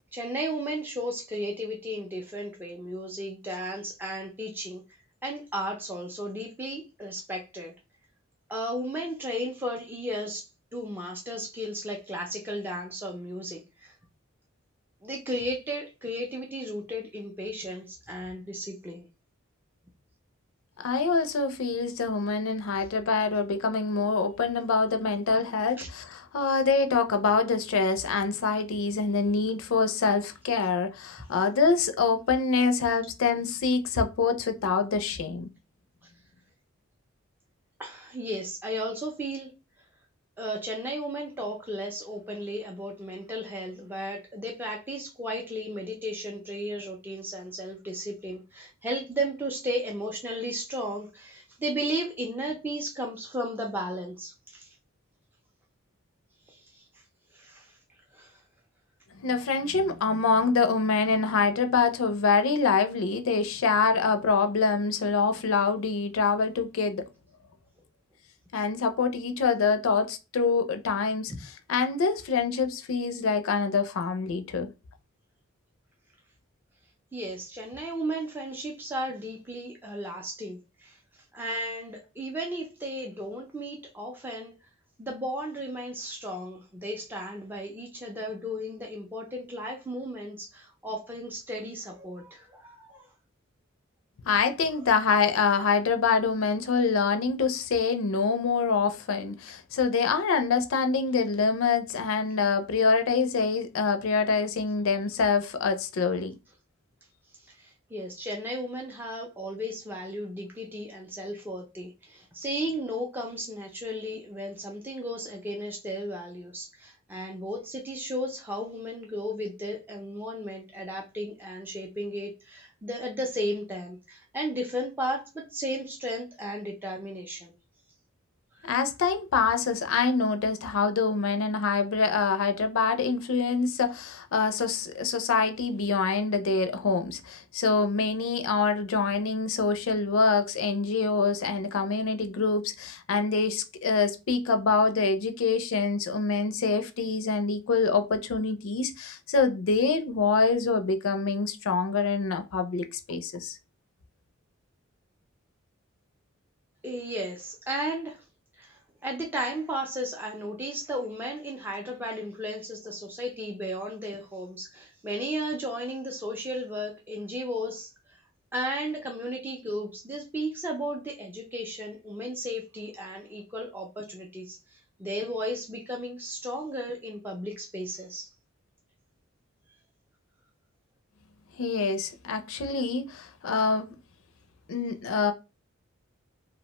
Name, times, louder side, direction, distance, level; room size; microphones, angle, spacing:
voice 1, 0.1-4.8 5.2-7.7 8.5-13.9 15.0-19.0 25.8-25.9 37.8-39.5 40.4-54.7 56.5-56.8 57.3-57.7 58.1-58.4 71.3-71.4 77.1-81.0 81.3-84.5 85.0-93.1 107.3-127.5 128.6-128.7 156.8-158.2 158.6-168.2 168.5-178.3, equal, 10° right, 0.4 m, -34 dB
voice 2, 20.8-35.5 59.2-67.0 68.5-71.3 71.7-74.7 94.3-106.4 128.6-153.6 181.6-183.9 184.7-185.3, left 5 dB, 75° left, 0.4 m, -25 dB
2.7 x 2.1 x 2.8 m
head